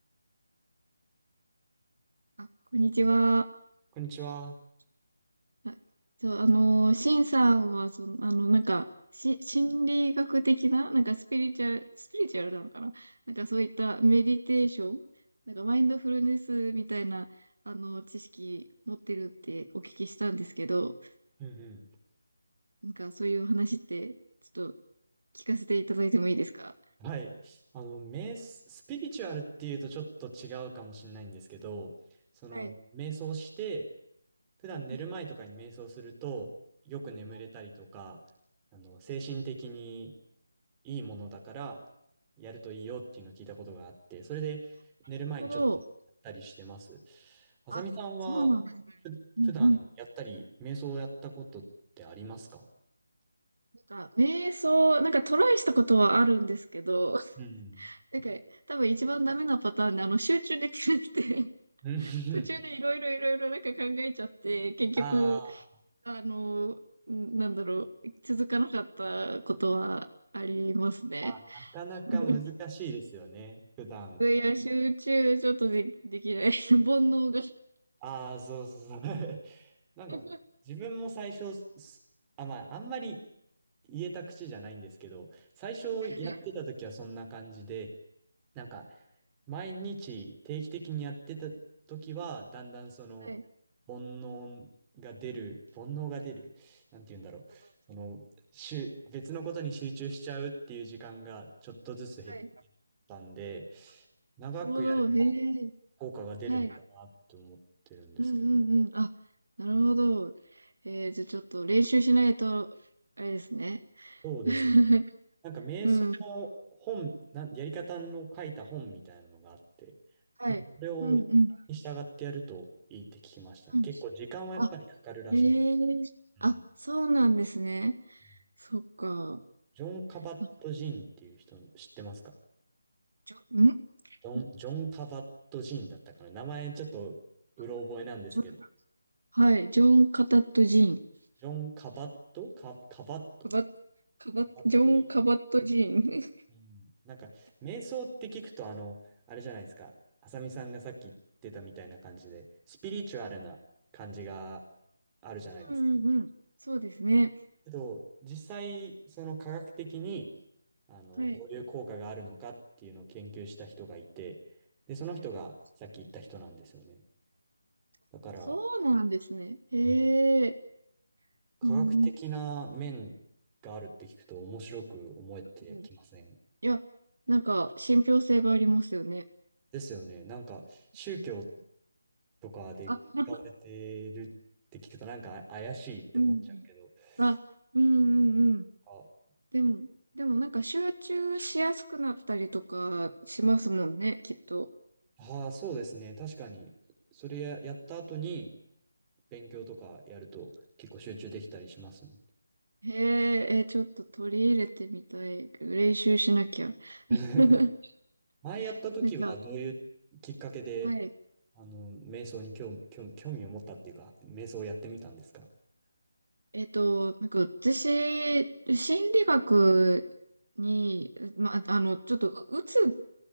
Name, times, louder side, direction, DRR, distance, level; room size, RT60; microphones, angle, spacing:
voice 1, 2.7-3.4 5.6-5.7 6.2-8.9 9.1-11.8 12.1-15.0 15.5-17.2 17.7-20.9 22.8-24.1 24.5-24.7 25.3-26.7 32.5-32.7 45.4-45.8 47.7-47.8 48.3-48.7 49.4-49.8 53.9-57.3 57.8-58.4 58.7-61.5 62.3-65.4 66.1-66.7 67.1-67.9 68.2-70.0 70.3-71.7 72.1-72.4 74.2-77.5 80.1-80.4 86.2-86.3 93.2-93.4 102.3-102.4 104.6-105.7 106.5-106.7 108.2-109.1 109.6-110.3 110.8-112.7 113.2-114.2 114.5-115.0 115.8-116.2 120.4-120.6 121.0-121.5 123.7-123.9 124.6-124.7 125.3-126.1 126.4-126.6 126.8-127.9 128.7-129.4 133.3-133.7 139.3-141.0 143.5-143.6 144.2-146.3 155.7-156.3 156.7-157.3 161.2-161.4 168.5-170.5 171.6-172.1 175.7-175.9 176.6-176.8 177.3-179.2 182.9-183.4 186.1-186.7 187.2-187.4 187.7-188.6 189.5-189.9 190.2-194.7 202.8-207.7 209.0-209.3 210.8-211.1 216.5-220.0 220.6-223.0, right 2 dB, 80° right, 9 dB, 2.1 m, -27 dB
voice 2, 3.9-4.5 21.4-21.8 27.0-31.9 32.4-33.9 34.6-36.5 36.8-38.2 38.7-40.2 40.8-41.8 42.4-44.8 45.1-45.6 46.2-48.5 49.0-49.8 50.2-51.7 52.0-52.7 57.4-57.9 61.8-62.5 65.0-65.6 71.2-74.2 78.0-80.3 80.6-82.0 82.4-83.2 83.9-88.0 88.5-89.0 89.5-91.6 91.9-93.3 93.9-98.2 98.5-102.4 103.1-104.0 104.4-105.3 106.0-107.6 107.9-108.3 114.2-114.8 115.4-119.9 120.5-121.2 121.7-125.5 126.4-126.6 129.8-132.3 134.2-137.2 137.6-138.5 141.4-143.6 144.8-144.9 146.5-149.0 149.3-149.9 150.2-151.1 151.4-153.6 153.9-154.7 155.2-155.8 157.7-160.3 160.9-164.4 164.9-167.0 168.1-168.6 169.8-170.0 171.6-173.1 173.6-176.4 179.7-181.5 182.4-182.9 183.3-183.4 183.6-184.4 184.7-186.3 186.7-187.2 188.9-189.1 195.2-196.7 197.1-198.5 199.3-200.5 200.8-202.2 207.1-207.6 208.4-209.7 210.1-211.0 211.5-215.5, right 5 dB, 15° right, 2 dB, 4.9 m, -40 dB
26.5 x 18.5 x 8.9 m, 0.74 s
figure-of-eight pair, 160°, 0 cm